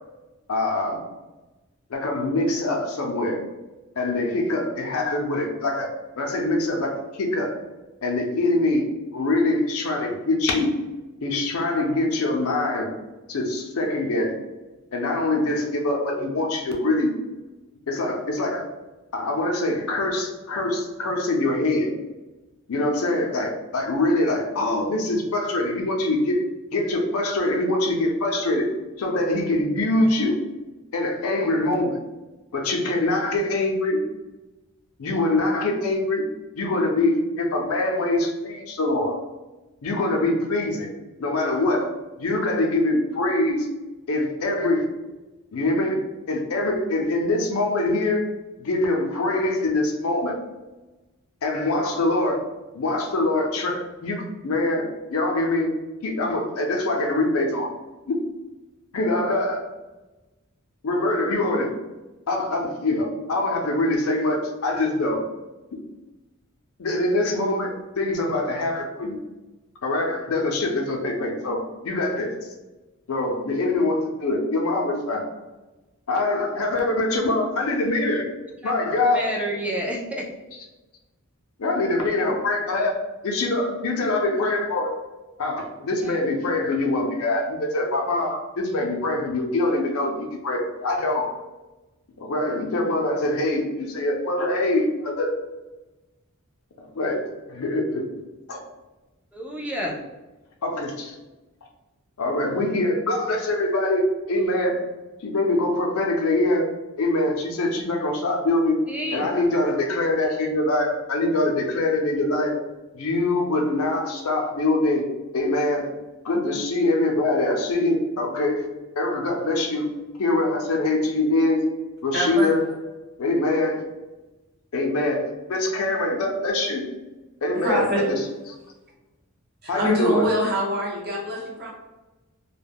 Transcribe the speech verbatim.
uh, like a mix up somewhere, and the hiccup, it happened with it, like a, when I say mix up, like a hiccup, and the enemy really is trying to get you, he's trying to get your mind to second guess, and not only just give up, but he wants you to really, it's like, it's like, I want to say curse, curse, curse in your head. You know what I'm saying? Like, like really like, oh, this is frustrating. He wants you to get, get you frustrated. He wants you to get frustrated so that he can use you in an angry moment. But you cannot get angry. You will not get angry. You're going to be, if a bad ways please the Lord, you're going to be pleasing no matter what. You're going to give him praise in every, you hear me? In every, in, in this moment here, give him praise in this moment. And watch the Lord. Watch the Lord. You, man, y'all hear me? Keep, I'm, and that's why I got the replays on. You know, uh, Roberta, you over there. I'm, I'm, you know, I don't have to really say much. I just know that in this moment, things are about to happen for you. All right? There's a shift that's going to take place. So you got this. So the enemy wants to do it. Your mom is fine. I have ever met your mom. I need to meet her. My God. Better yet. I need to meet her. Pray. If she don't, you tell her I've been praying for her. Uh, this man be praying for you, woman of God. You can tell my mom, this man be praying for you. You don't even know that you can pray for her. I don't. All right. You tell mother, I said, hey, you say, mother, hey, mother. Right. Hallelujah. Okay. All right. We here. God bless everybody. Amen. She made me go prophetically here. Amen. She said she's not going to stop building. Yeah. And I need y'all to declare that in your life. I need y'all to declare that in your life. You would not stop building. Amen. Good to see everybody. I see you. Okay. Erica, God bless you. Kira, I said hey to you, Liz. Rashida. Amen. Amen. Miss Karen, God bless you. Amen. Prophet. How I'm you doing? doing well. How are you? God bless you, Prophet.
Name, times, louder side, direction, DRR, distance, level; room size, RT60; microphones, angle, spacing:
voice 1, 0.5-1.0 1.9-3.4 4.0-7.6 8.0-8.8 9.1-10.7 11.2-12.9 13.3-14.3 14.9-17.1 17.9-18.7 19.1-21.9 22.7-26.4 26.7-28.7 29.0-30.4 30.9-31.9 32.5-34.0 35.0-36.2 36.6-39.2 39.8-40.9 41.2-41.9 42.2-43.7 44.1-44.9 45.5-48.2 48.6-50.4 51.4-52.4 52.7-55.7 56.0-57.7 58.1-58.2 58.9-59.6 60.8-61.8 62.3-65.2 66.8-69.2 69.8-72.3 73.1-75.3 76.1-78.3 78.6-79.3 80.5-80.7 81.6-83.0 83.2-84.9 85.4-91.3 92.2-95.4 96.8-97.2 97.5-98.0 98.5-98.6 100.6-101.2 102.2-104.8 105.2-106.7 107.0-108.8 109.1-112.5 112.9-115.0 115.3-115.9 116.2-118.6 119.0-119.9 120.2-121.6 122.0-122.7 123.2-123.8 124.7-126.8 127.4-128.5 129.7-130.3, left 2 dB, 75° left, 2 dB, 0.5 m, -24 dB
voice 2, 79.1-80.2 86.0-86.2 99.3-99.9 108.9-109.3, equal, 5° right, -2 dB, 0.4 m, -29 dB
voice 3, 122.1-122.5 127.5-128.1 129.6-131.7, equal, 45° right, -3 dB, 0.8 m, -24 dB
2.2 x 2.1 x 3.4 m, 1.1 s
head